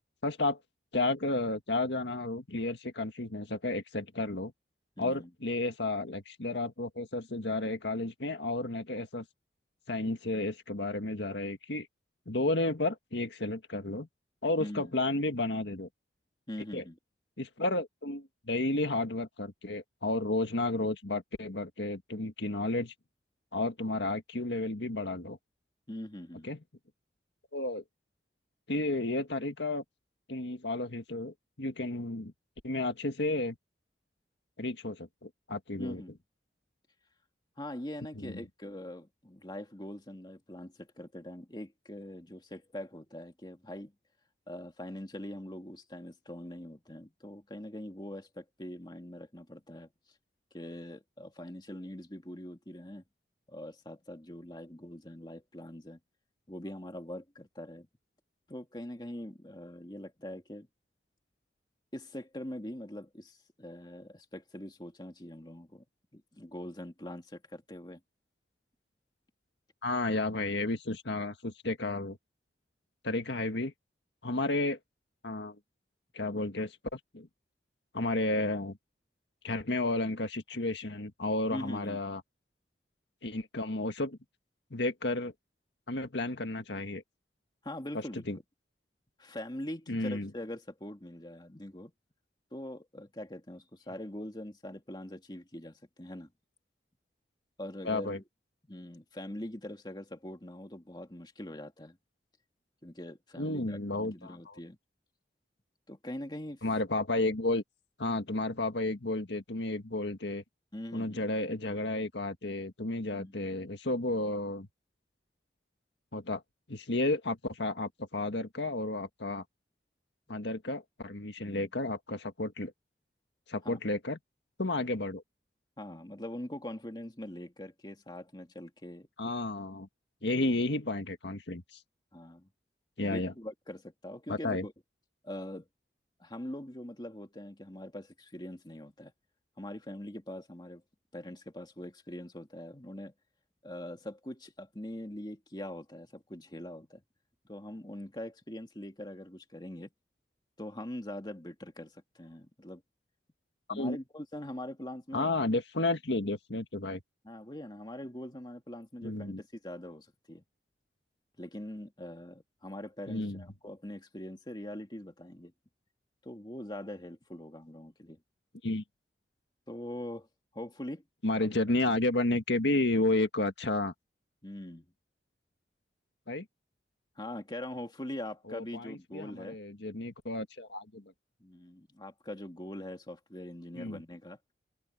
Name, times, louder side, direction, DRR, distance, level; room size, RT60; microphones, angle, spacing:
voice 1, 0.2-0.6 0.9-4.5 5.0-9.2 9.9-11.9 12.3-14.1 14.4-15.9 16.7-16.8 17.4-22.9 23.5-25.4 26.4-26.6 27.5-27.8 28.7-29.8 30.3-32.3 32.6-33.6 34.6-36.0 38.1-38.4 69.8-72.2 73.0-73.7 74.2-74.8 75.2-75.5 76.1-77.3 77.9-78.8 79.4-82.2 83.2-84.2 84.7-85.3 85.9-87.0 88.3-88.4 89.9-90.3 97.8-98.2 103.4-104.5 106.6-107.6 108.0-110.4 110.9-114.7 116.1-116.4 116.7-119.4 120.3-122.7 123.5-124.2 124.6-125.2 129.2-129.9 130.2-131.8 133.0-133.3 134.3-134.6 153.8-154.0 155.1-157.0 159.0-159.4 163.1-163.4 168.6-168.8 171.2-173.9 176.3-176.4 178.5-181.0 183.7-184.0, left 2 dB, 80° left, 1.7 m, -32 dB
voice 2, 5.0-5.3 14.6-14.9 16.5-17.0 25.9-26.5 35.8-36.2 37.6-43.9 44.5-49.9 50.5-53.0 53.5-56.0 56.5-57.9 58.5-60.7 61.9-65.8 66.1-68.0 81.5-82.0 87.6-88.3 89.2-91.9 92.5-96.3 97.6-98.2 98.6-102.0 102.8-104.8 105.9-106.6 110.7-111.3 113.1-113.3 114.2-114.3 121.4-121.7 123.6-123.9 125.8-129.3 130.2-130.6 132.1-132.5 133.0-134.7 135.2-135.7 136.2-139.1 139.6-140.8 141.1-143.1 143.6-147.0 147.5-149.9 150.6-152.8 153.7-155.3 157.2-160.4 161.4-165.5 166.2-168.2 169.7-170.3 170.5-171.0 171.4-171.5 171.9-172.0 174.4-174.9 177.2-179.6 181.4-184.4, left 1 dB, 25° left, 2.3 m, -43 dB
open air
head